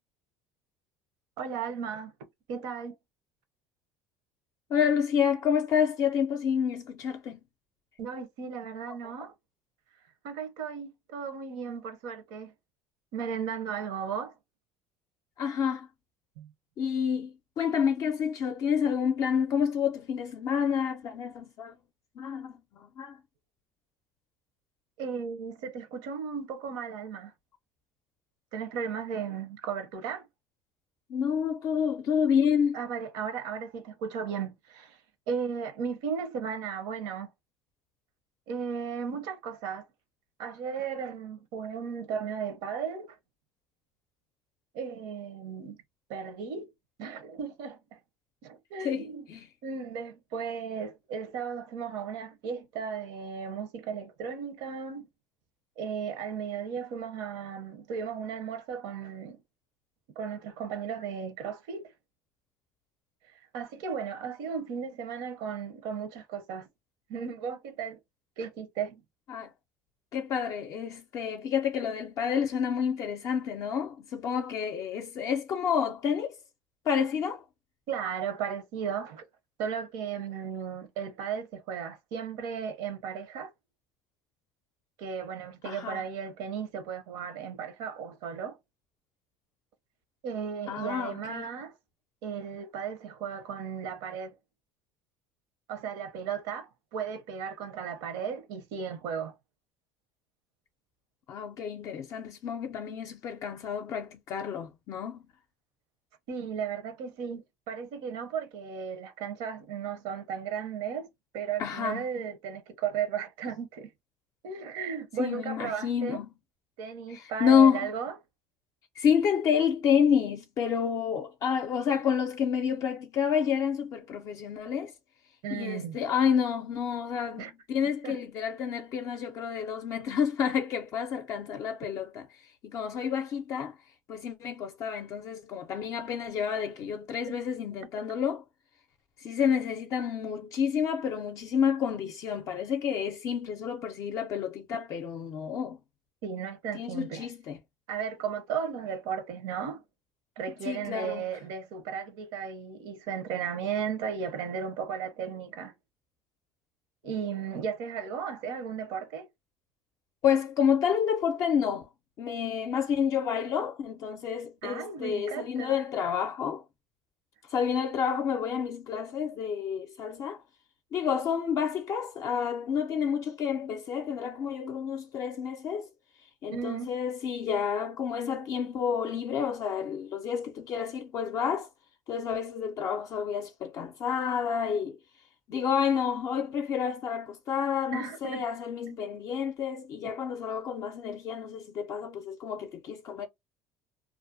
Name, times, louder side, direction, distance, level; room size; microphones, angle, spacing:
voice 1, 1.4-2.1 2.5-2.9 8.0-9.3 10.2-12.5 13.1-14.3 16.4-16.5 25.0-27.3 28.5-30.3 32.7-35.0 35.3-37.3 38.5-39.8 40.4-43.1 44.7-45.8 46.1-46.7 47.0-48.0 48.4-49.3 49.6-55.0 55.8-59.4 60.2-61.9 63.5-66.7 67.1-68.0 68.4-69.0 77.9-79.2 79.6-83.5 85.0-88.5 90.2-91.7 92.2-94.3 95.7-99.3 106.3-107.4 107.7-111.1 111.3-113.9 114.4-116.2 116.8-118.1 125.4-126.0 127.4-127.5 128.0-128.2 146.2-147.3 147.9-149.8 150.4-155.7 157.0-159.3 164.6-165.8 176.5-176.9 187.9-188.4 188.9-189.1, right 7 dB, 75° right, 0.7 m, -35 dB
voice 2, 4.7-7.4 15.4-15.9 16.8-21.7 22.2-23.2 31.1-32.8 48.8-49.5 69.3-69.5 70.1-76.4 76.9-77.4 85.6-86.1 90.7-91.5 101.3-105.3 111.6-112.1 115.2-116.3 117.1-117.9 119.0-124.9 125.5-132.3 132.6-133.7 134.1-138.4 139.2-145.8 146.7-147.6 150.6-151.2 160.2-161.9 162.2-166.6 167.5-170.4 170.9-175.9 176.4-181.7 182.1-185.0 185.5-193.3, left 7 dB, 50° left, 0.4 m, -29 dB
2.5 x 2.0 x 2.5 m
cardioid pair, 125°, 7 cm